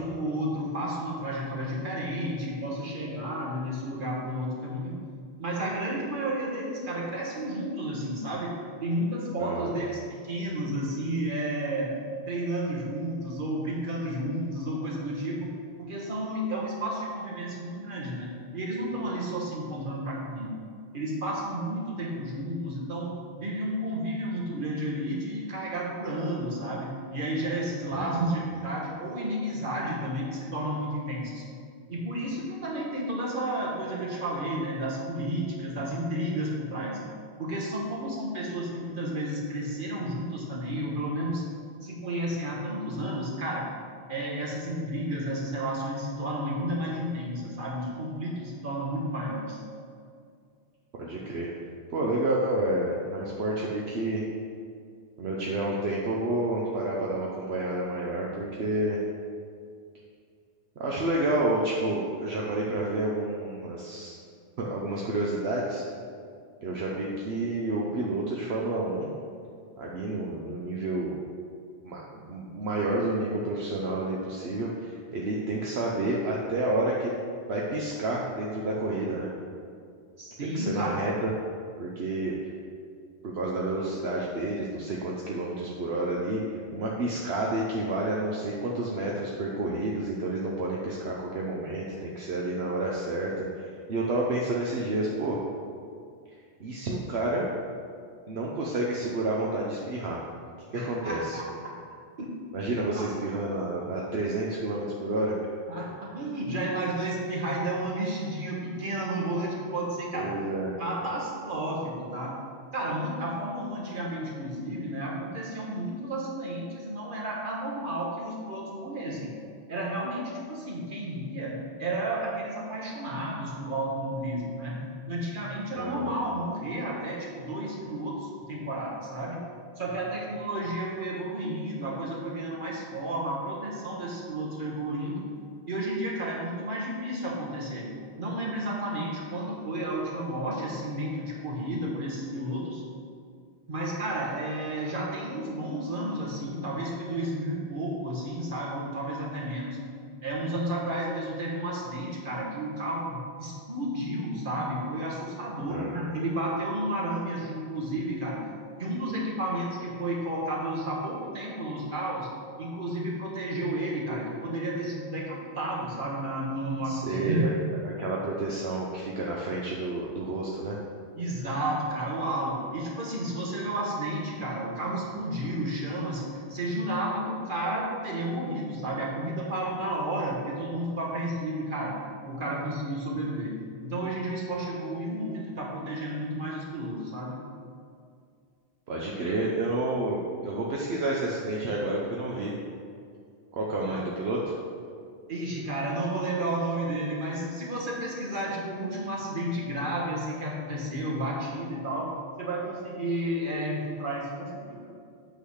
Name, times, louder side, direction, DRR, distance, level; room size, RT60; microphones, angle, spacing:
voice 1, 0.0-5.0 5.4-11.9 12.3-15.5 15.8-20.6 20.9-31.4 31.9-37.0 37.4-41.4 41.8-43.7 44.1-49.6 80.2-81.0 100.7-101.8 102.2-102.4 102.9-103.1 105.7-110.4 110.8-112.4 112.7-119.3 119.7-129.4 129.8-135.3 135.7-137.9 138.2-142.8 143.7-149.8 150.2-158.4 158.8-162.3 162.6-167.4 171.1-182.0 182.3-187.4 193.9-194.0 195.3-204.9, right 1 dB, 50° right, -3 dB, 1.5 m, -32 dB
voice 2, 9.4-9.7 27.9-28.2 50.9-51.5 51.9-54.2 55.2-59.0 60.8-64.1 64.6-65.8 66.6-69.1 69.8-71.2 71.8-77.2 77.5-79.3 80.4-81.3 81.8-82.5 83.2-95.4 96.6-97.5 98.3-100.2 100.7-101.4 102.5-105.4 110.1-110.7 125.7-126.1 155.7-155.9 166.8-167.5 167.8-170.8 188.9-192.6 193.5-194.6, right 2 dB, 70° right, -3 dB, 1.0 m, -30 dB
8.4 x 4.0 x 6.4 m, 2.2 s
omnidirectional pair, 1.1 m